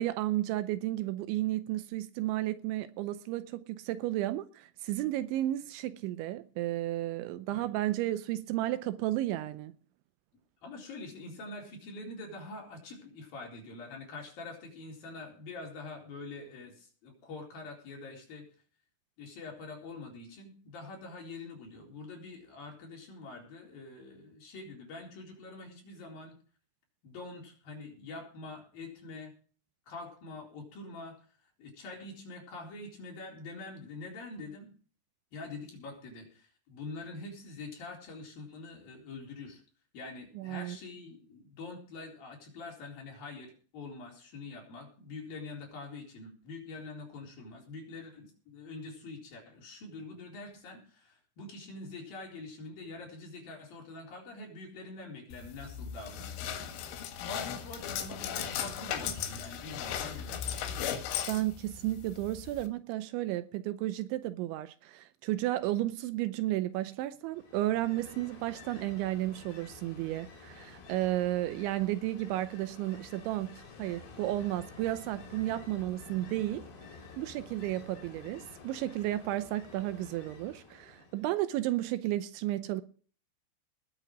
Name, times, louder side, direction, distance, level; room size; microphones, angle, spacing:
voice 1, 0.0-9.7 40.4-40.8 61.3-76.7 77.2-82.8, right 15 dB, 80° right, 3.0 m, -33 dB
voice 2, 10.6-18.5 19.2-26.4 27.0-29.3 29.9-34.7 35.3-39.6 39.9-56.8 57.2-60.6, left 3 dB, 50° left, 5.6 m, -45 dB
sound 1, 55.3-62.7, left 9 dB, 85° left, 4.2 m, -37 dB
Ocean, 67.3-81.4, left 5 dB, 65° left, 5.6 m, -51 dB
20.0 x 8.2 x 4.7 m
omnidirectional pair, 5.5 m